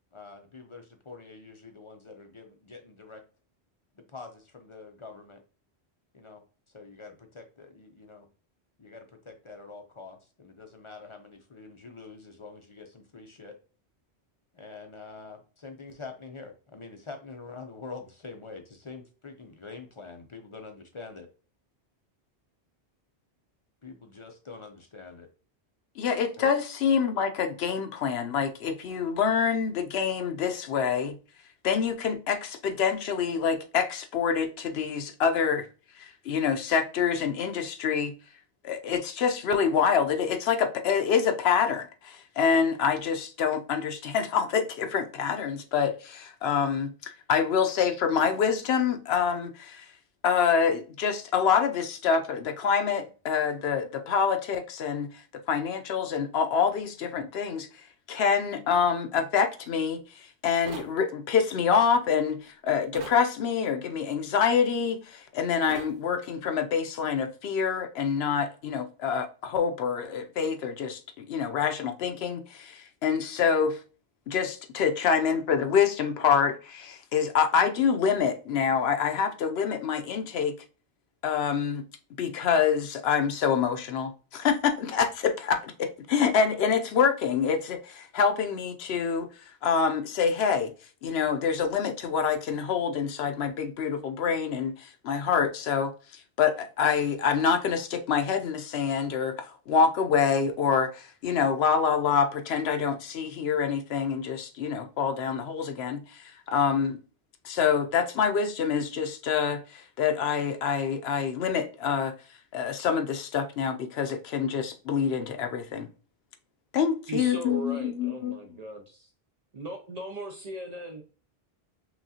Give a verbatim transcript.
Uh, the people that are supporting are usually the ones that are give, getting direct deposits from the government, you know, so you got to protect that, you, you know, you got to protect that at all costs. And it doesn't matter how many freedoms you lose as long as you get some free shit. And uh, same thing's happening here. I mean, it's happening around the world the same way. It's the same freaking game plan. People don't understand it. People just don't understand it. Yeah, it does seem like a game plan. Like if you learn the game this way, then you can exponentially like export it to these other, you know, sectors and industry. It's just really wild. It, it's like a, it is a pattern. And I just don't understand all the different patterns. But um, I will say for my wisdom, um, uh, just a lot of this stuff, the climate, uh, the, the politics and the financials and all, all these different things can um, affect me and r- piss me off and uh, depress me or give me anxiety. And then I'm working from a baseline of fear and not, you know, uh, hope or faith or just, you know, rational thinking. And so just to chime in for the wisdom part is I, I do limit now. I, I have to limit my intake um, because I'm so emotional. That's about it. And and it's working. It's helping me to um, say, hey, you know, there's a limit to what I can hold inside my big, beautiful brain and my heart. So, but I, I'm not going to stick my head in the sand or walk away or, you know, la, la, la, pretend I don't see, hear anything and just, you know, fall down the holes again. Um, so that's my wisdom is just uh, that I, I, I limit uh, uh, some of this stuff now because it can just bleed into everything. Thank You're so right. Oh you. my God. No, no more C N N.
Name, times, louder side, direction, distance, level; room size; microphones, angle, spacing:
voice 1, 0.1-3.2 4.1-5.4 6.1-6.4 6.7-8.3 8.8-13.5 14.5-21.3 23.8-25.3 26.4-26.5, left 4 dB, 40° left, 0.5 m, -45 dB
voice 2, 26.0-31.2 31.6-35.7 36.0-38.1 38.6-49.9 50.2-55.1 55.5-57.7 58.1-60.0 60.4-73.8 74.3-80.5 81.2-81.8 82.2-89.3 89.6-90.7 91.0-107.0 107.4-112.1 112.5-115.9 116.7-118.3, left 6 dB, 75° left, 0.8 m, -26 dB
sound 1, 60.6-61.0 62.9-63.2 65.7-66.0, right 5 dB, 90° right, 1.0 m, -41 dB
voice 3, 117.1-119.1 119.5-121.0, right 1 dB, 50° right, 0.5 m, -38 dB
5.8 x 2.3 x 2.7 m
omnidirectional pair, 1.1 m